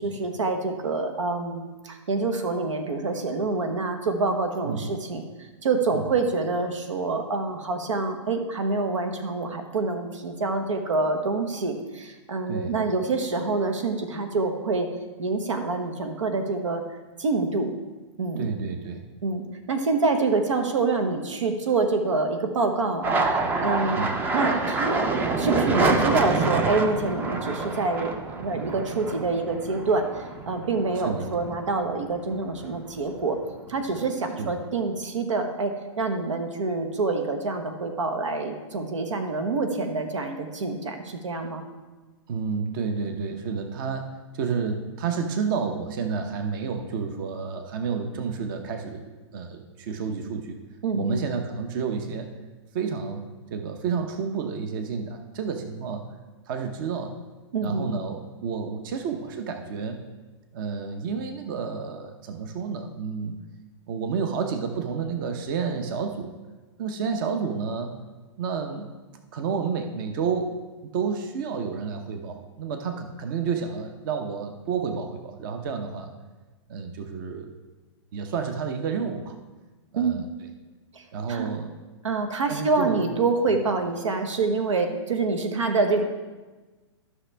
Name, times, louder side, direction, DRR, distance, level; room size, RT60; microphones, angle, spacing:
voice 1, 0.0-5.2 5.6-14.9 15.2-16.8 17.2-17.7 18.2-18.5 19.2-24.1 24.3-25.1 25.3-28.1 28.4-33.4 33.7-41.6 50.8-51.3 57.5-57.9 80.0-80.2 80.9-81.0 81.3-81.5 82.0-86.0, right 3 dB, 90° right, 5 dB, 1.2 m, -26 dB
voice 2, 4.6-5.0 5.9-6.0 12.5-12.7 18.4-19.1 23.9-24.2 31.0-31.5 34.4-34.6 42.3-50.6 50.9-52.4 52.7-56.1 56.5-57.2 57.6-60.0 60.5-63.4 63.9-66.3 66.8-68.0 68.4-68.9 69.3-70.6 70.8-76.1 76.7-77.5 78.1-79.4 79.9-80.3 81.1-81.7 82.5-83.1 83.5-83.6, right 5 dB, 45° right, 6 dB, 0.8 m, -30 dB
sound 1, 23.0-31.8 32.2-32.9 33.2-34.1, right 3 dB, 10° right, 0.5 m, -27 dB
13.0 x 6.1 x 3.4 m, 1.2 s
hypercardioid pair, 145°, 15 cm